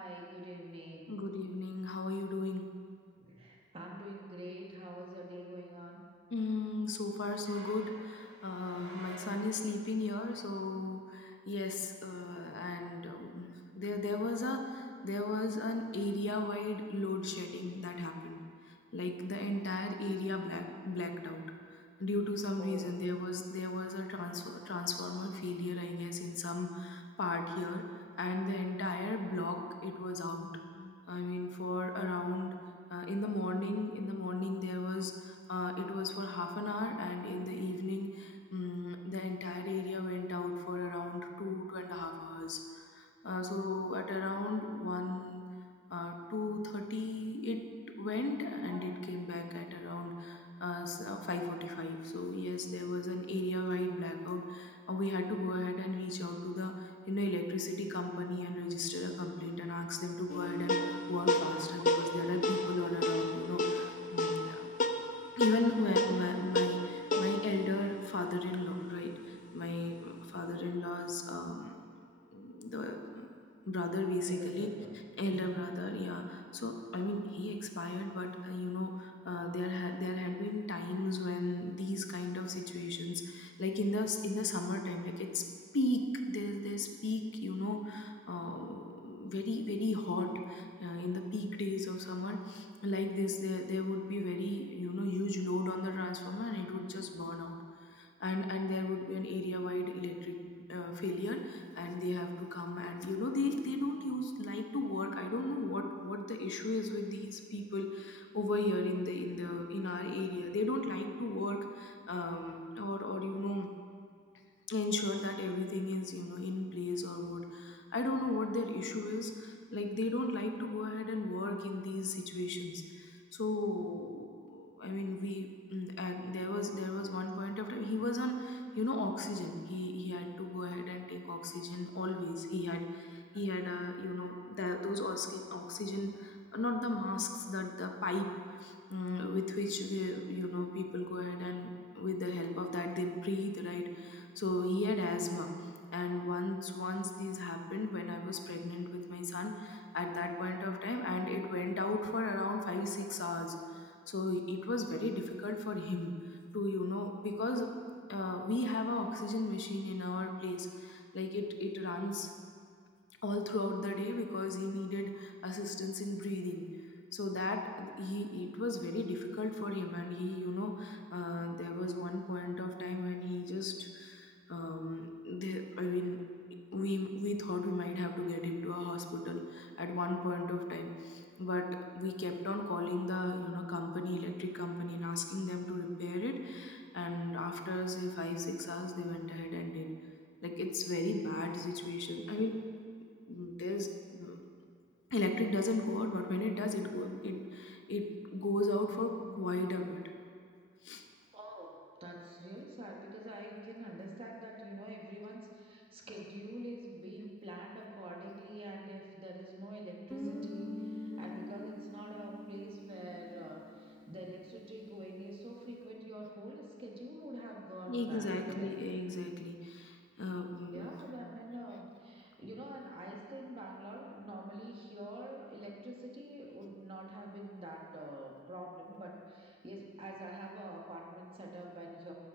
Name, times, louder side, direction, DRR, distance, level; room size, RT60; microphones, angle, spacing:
voice 1, 0.0-1.1 3.2-6.0 22.6-22.9 48.7-48.9 70.3-70.7 74.3-75.0 75.3-75.6 134.2-134.3 201.3-218.7 220.7-232.1, right 1 dB, 30° right, -1 dB, 1.3 m, -47 dB
voice 2, 1.1-2.7 6.3-18.4 18.7-21.4 21.7-27.8 28.2-32.6 32.9-42.6 42.9-45.4 45.9-47.6 48.0-64.7 65.4-71.8 72.3-73.3 73.7-85.4 85.7-86.0 86.3-97.6 97.9-113.7 114.7-138.3 138.6-145.5 145.9-156.1 156.5-157.7 158.1-162.3 163.2-166.6 167.1-176.2 176.7-181.7 181.9-189.9 190.4-192.5 193.3-194.4 195.1-200.0 200.8-201.0 217.9-220.9, left 2 dB, 80° left, 5 dB, 0.8 m, -36 dB
Dramatic Orchestral Crescendo, 7.4-10.1, right 2 dB, 65° right, 1.8 m, -51 dB
sound 1, 60.3-69.1, left 1 dB, 45° left, 0.5 m, -33 dB
Guitar, 210.1-214.7, left 1 dB, 5° left, 0.8 m, -45 dB
10.5 x 5.1 x 6.9 m, 2.1 s
head